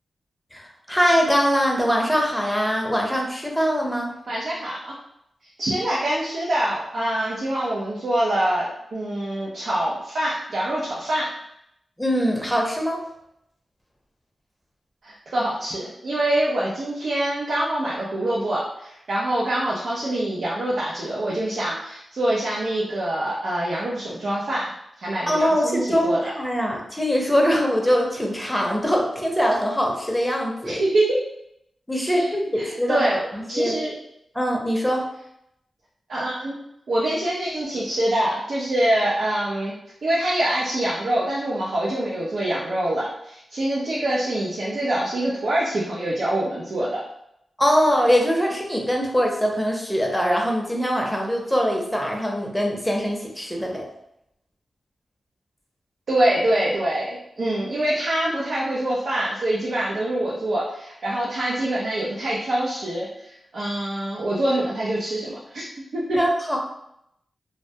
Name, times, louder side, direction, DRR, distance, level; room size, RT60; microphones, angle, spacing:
voice 1, 0.5-4.1 12.0-13.0 25.3-30.8 31.9-33.1 33.3-33.7 34.3-35.1 47.6-53.8 66.2-66.6, equal, 10° left, 0 dB, 0.6 m, -22 dB
voice 2, 4.3-4.9 5.6-11.3 15.0-26.2 30.6-31.2 32.1-32.3 32.6-33.9 36.1-36.6 36.9-39.7 40.0-47.0 56.1-65.7 65.9-66.2, right 1 dB, 75° right, -6 dB, 0.5 m, -25 dB
2.1 x 2.1 x 2.7 m, 0.78 s
cardioid pair, 55°, 0 cm